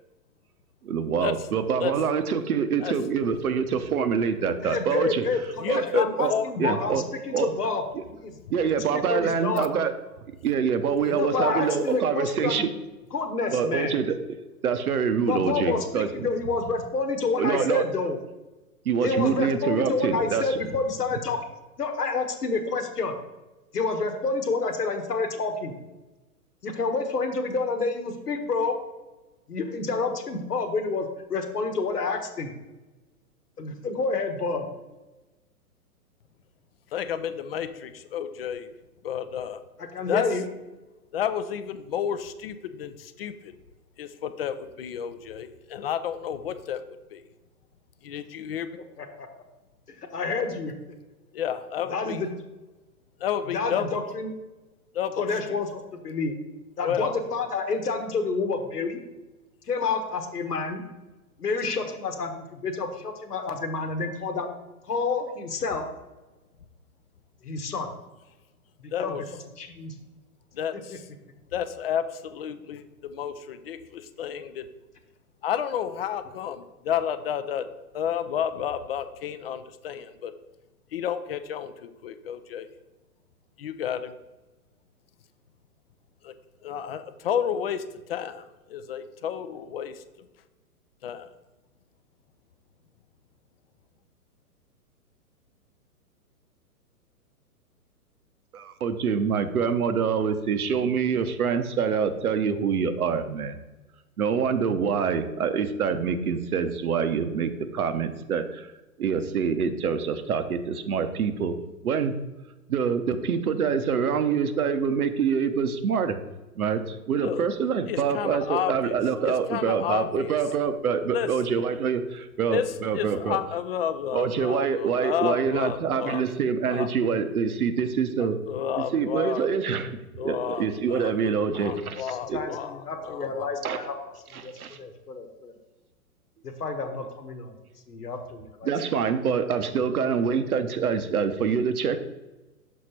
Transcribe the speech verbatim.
Wow. That's, but, but how long it took you it took you for you to formulate that thought? But what you, yeah, I'm asking yeah, Bob, I'm speaking oh, to Bob. Yeah, yeah, but I've got yeah, yeah, but we always having a conversation. Goodness, but, man. You, that's very rude, O J. He was responding to what no, I said, no. though. He was, he was rudely interrupting. I that's said before he started talking. No, I asked him a question. He was responding to what I said and he started talking. You can wait for him to be done and then you speak, bro. You interrupted Bob when he was responding to what I asked him. Go ahead, Bob. I think I'm in the Matrix, O J, but uh, I can that's, hear you. That was even more stupid than stupid, is what that would be, O J. And I don't know what that would be. Did you hear me? I heard you. Yeah, that would that be. The, that would be that's double. The doctrine Kodesh wants us to believe that well, God the Father entered into the womb of Mary, came out as a man. Mary shot him as an incubator, shot him out as a man, and then called out, called himself his son. That was changed. That's that's absolutely the most ridiculous thing that I don't know how come da da da da uh, blah blah blah can't understand, but he don't catch on too quick, O J. You got him. A, a total waste of time is a total waste of time. Oh, Jim, my grandmother always says, show me your friends and I'll tell you who you are, man. No wonder why it started making sense why you make the comments that you say in terms of talking to smart people, when the, the people that is around you is not even making you even smarter. Right, with a person like Bob, I look out, bro, Bob, bro, bro, bro, O J, why don't you, bro, bro, bro, bro, O J, why, why, why you not having the same energy? Why, you see, this is the, you see, why is it? You see what I mean, O J? Sometimes you have to realize that the fact that I'm not coming on, you have to. That's fine, but I'm still gonna wait until, uh, for you to check.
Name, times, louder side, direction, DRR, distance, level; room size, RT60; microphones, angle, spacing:
voice 1, 0.8-5.2 5.7-6.3 6.6-7.0 7.3-7.5 8.5-9.9 10.4-12.7 13.5-14.1 14.6-16.1 17.4-17.8 18.8-20.6 98.5-103.6 104.2-108.7 109.0-111.6 111.8-112.1 112.7-116.2 116.6-123.4 124.1-128.4 128.8-129.9 130.2-132.0 132.3-132.4 133.6-133.8 134.3-134.8 138.6-142.0, right 6 dB, 70° right, 10 dB, 0.8 m, -25 dB
voice 2, 4.6-7.8 8.2-8.3 8.6-9.7 11.1-12.7 13.1-13.9 15.3-18.2 19.0-21.4 21.8-23.2 23.7-25.7 26.6-28.7 29.5-32.5 33.6-34.7 39.9-40.4 49.0-49.3 49.9-50.7 51.9-52.3 53.5-54.3 55.2-56.3 56.8-59.0 59.7-60.8 61.4-64.5 64.9-65.9 67.4-67.9 68.8-69.1 69.6-70.0 132.0-133.9 134.3-135.5 136.4-137.5 137.9-138.7, left 4 dB, 80° left, 6 dB, 1.2 m, -29 dB
voice 3, 5.6-6.5 11.0-11.2 11.7-11.8 36.9-38.7 39.0-39.6 40.1-40.2 41.1-43.5 44.0-46.8 47.1-47.2 48.0-48.8 51.3-52.2 53.2-54.0 54.9-55.3 56.8-57.1 68.9-69.2 70.5-71.1 71.5-74.7 75.4-77.7 77.9-80.3 80.9-82.7 83.6-84.1 86.2-86.3 86.6-90.0 91.0-91.3 117.2-117.4 117.9-119.0 119.2-120.3 121.1-121.3 122.5-126.2 126.7-126.9 128.2-129.5 130.2-133.5, left 9 dB, 40° left, 11 dB, 0.5 m, -31 dB
6.4 x 4.0 x 4.3 m, 1.1 s
figure-of-eight pair, 120°, 46 cm